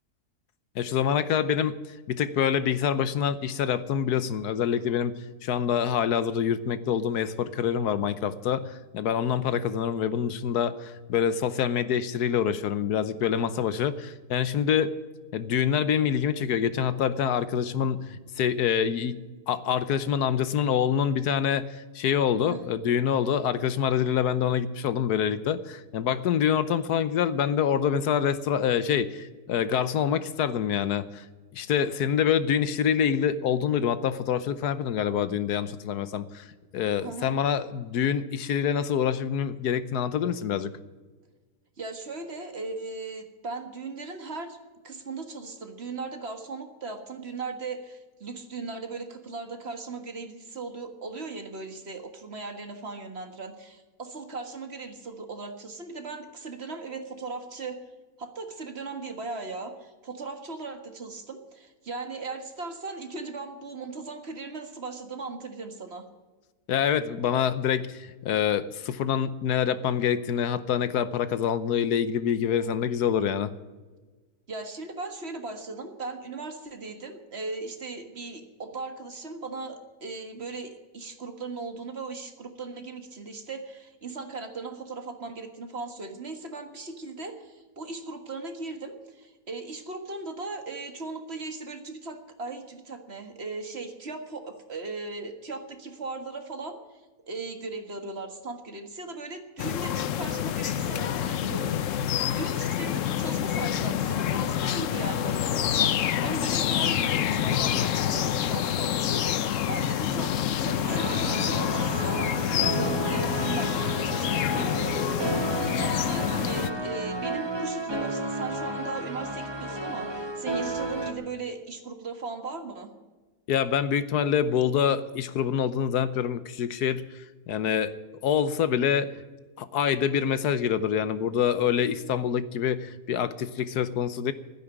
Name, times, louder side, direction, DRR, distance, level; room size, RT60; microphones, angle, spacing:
voice 1, 0.8-1.8 2.1-14.9 15.3-19.2 19.5-31.2 31.5-36.5 36.7-40.7 66.7-73.5 123.5-127.9 128.2-129.1 129.6-134.3, left 8 dB, 90° left, 14 dB, 1.4 m, -26 dB
voice 2, 37.0-37.4 41.8-44.6 44.8-57.8 58.2-66.0 74.5-96.8 97.3-110.3 110.6-122.9, right 3 dB, 45° right, 6 dB, 1.8 m, -38 dB
sound 1, 99.6-116.7, left 10 dB, 65° left, 0.9 m, -27 dB
sound 2, 110.8-121.1, right 2 dB, 15° right, 1.3 m, -32 dB
12.5 x 10.0 x 9.3 m, 1.3 s
omnidirectional pair, 1.6 m